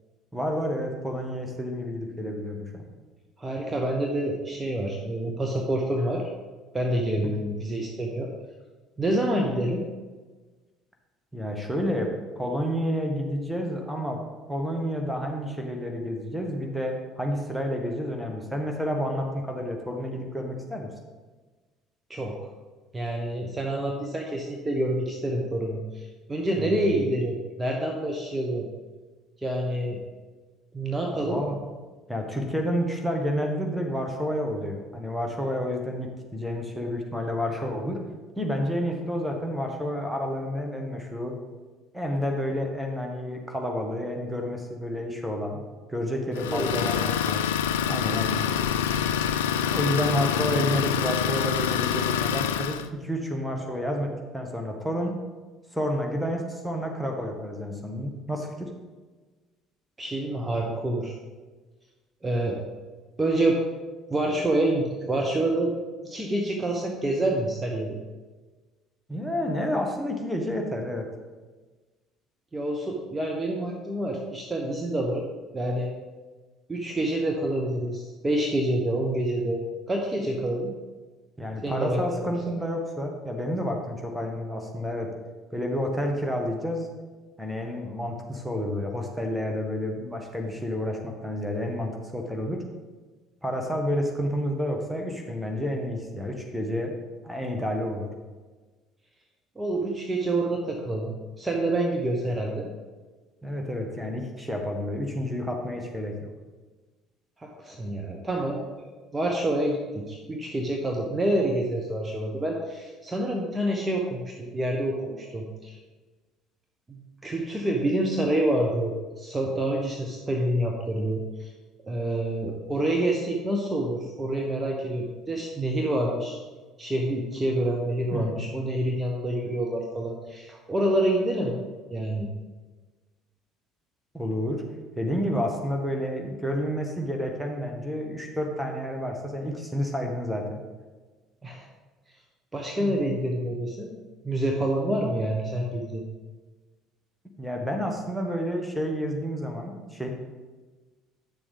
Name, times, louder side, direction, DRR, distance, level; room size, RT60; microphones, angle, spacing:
voice 1, 0.3-2.8 11.3-14.2 14.5-20.9 26.6-26.9 31.2-31.6 32.1-38.0 38.4-41.4 41.9-45.6 45.9-47.4 47.9-48.4 49.7-55.1 55.7-58.7 69.1-71.1 81.4-85.1 85.5-86.9 87.4-92.6 93.4-96.9 97.2-98.1 103.4-106.3 128.1-128.5 134.1-134.6 134.9-140.6 142.8-143.1 147.4-150.1, equal, ahead, 2 dB, 1.6 m, -30 dB
voice 2, 3.4-6.2 6.7-8.3 9.0-9.8 22.1-22.3 22.9-28.6 29.4-30.0 30.7-31.4 46.5-47.0 60.0-61.1 62.2-62.6 63.2-63.6 64.1-65.7 66.0-68.0 72.5-75.3 75.5-75.9 76.7-80.7 81.6-82.5 99.6-101.1 101.4-102.7 107.4-108.6 109.1-115.8 116.9-121.5 121.8-126.4 126.8-132.3 141.4-141.6 142.5-143.9 144.2-146.0, right 1 dB, 20° right, 0 dB, 1.2 m, -27 dB
Idling, 46.4-52.9, left 8 dB, 75° left, 0.3 m, -26 dB
9.5 x 7.0 x 3.5 m, 1.3 s
figure-of-eight pair, 55°, 0 cm